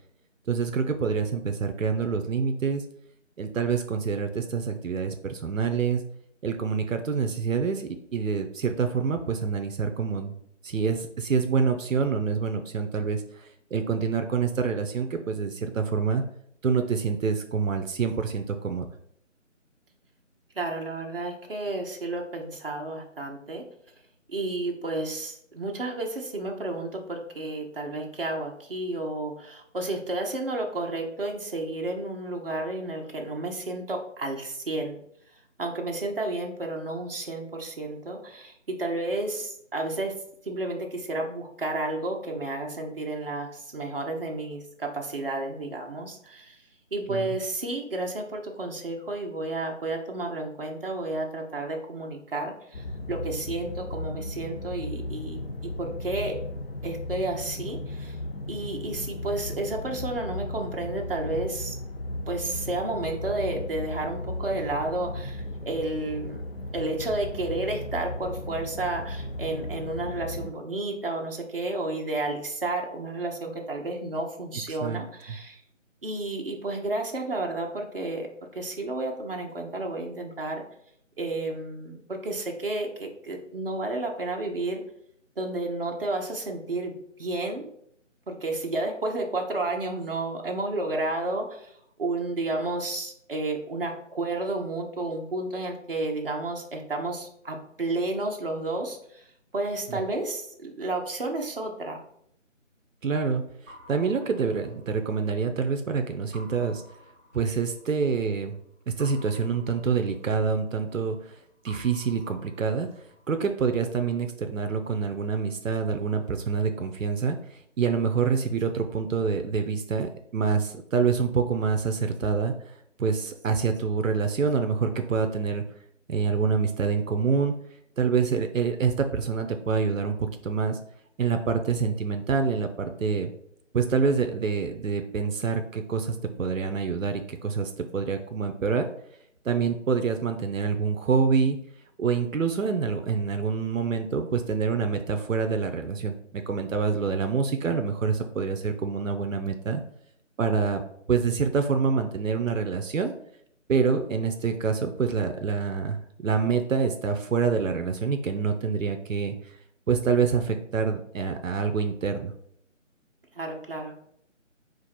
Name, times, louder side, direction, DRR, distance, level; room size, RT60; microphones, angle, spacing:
voice 1, 0.5-2.8 3.4-6.0 6.4-10.3 10.6-16.2 16.6-18.8 47.1-47.3 74.7-75.0 99.9-100.0 103.0-103.4 103.9-106.8 107.3-108.5 108.9-111.4 111.6-122.5 123.0-125.6 126.1-127.5 128.0-130.8 131.2-133.3 133.7-138.9 139.4-141.6 142.0-149.8 150.4-150.8 151.1-153.1 153.7-159.6 159.9-162.3, right 5 dB, 80° right, 7 dB, 0.6 m, -26 dB
voice 2, 20.5-23.6 24.3-35.0 35.6-40.2 40.5-46.6 46.9-56.4 56.8-58.2 58.5-61.8 62.3-66.4 66.7-75.6 76.0-78.3 78.5-80.6 81.2-84.8 85.4-86.9 87.2-87.7 88.3-91.7 92.0-99.2 99.5-102.0 163.3-163.9, right 2 dB, 45° right, 1 dB, 0.8 m, -31 dB
sound 1, 52.7-70.5, left 1 dB, 55° left, 0.5 m, -36 dB
sound 2, 103.7-105.7 106.3-108.4 109.0-111.3 111.7-113.7, equal, 10° left, 1.4 m, -51 dB
4.5 x 2.5 x 4.1 m, 0.69 s
figure-of-eight pair, 170°, 38 cm